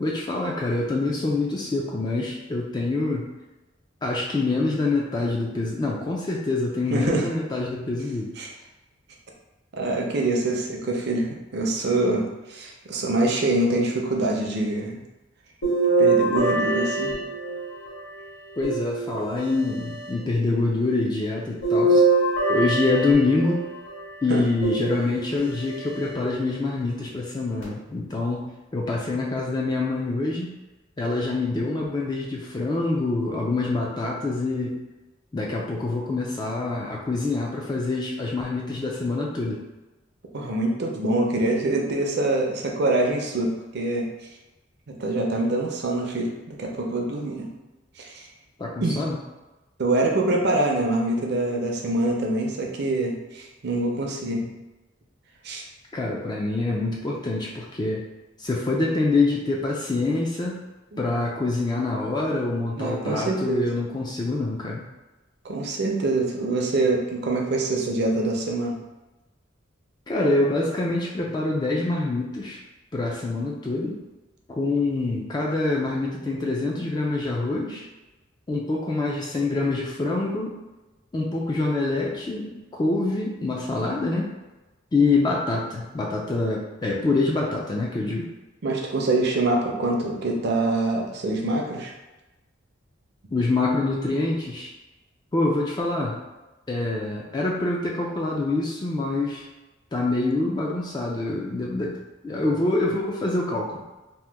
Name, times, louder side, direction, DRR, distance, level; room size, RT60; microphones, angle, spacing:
voice 1, 0.0-3.3 4.0-8.3 18.6-22.0 22.5-23.7 24.2-28.5 28.7-30.5 31.0-34.8 35.3-39.6 48.6-49.2 55.9-58.0 58.4-60.6 61.0-64.8 70.1-72.6 72.9-74.0 74.5-77.8 78.5-80.5 81.1-84.3 84.9-88.3 93.3-94.7 95.3-96.2 96.7-99.5 99.9-102.0 102.2-103.9, left 2 dB, 20° left, -3 dB, 0.3 m, -25 dB
voice 2, 6.9-7.3 8.4-8.5 9.7-15.0 16.0-17.1 24.3-24.4 40.3-44.3 44.9-47.5 48.0-48.2 48.8-49.0 49.8-54.5 55.4-55.6 60.9-61.0 62.8-63.6 65.4-68.8 88.6-91.9, right 2 dB, 55° right, 0 dB, 0.5 m, -25 dB
sound 1, 15.6-17.9 18.6-19.6 21.6-23.7 24.6-25.5 26.1-26.2 27.6-27.7, right 2 dB, 60° left, 1.3 m, -23 dB
2.9 x 2.1 x 3.3 m, 1.1 s
head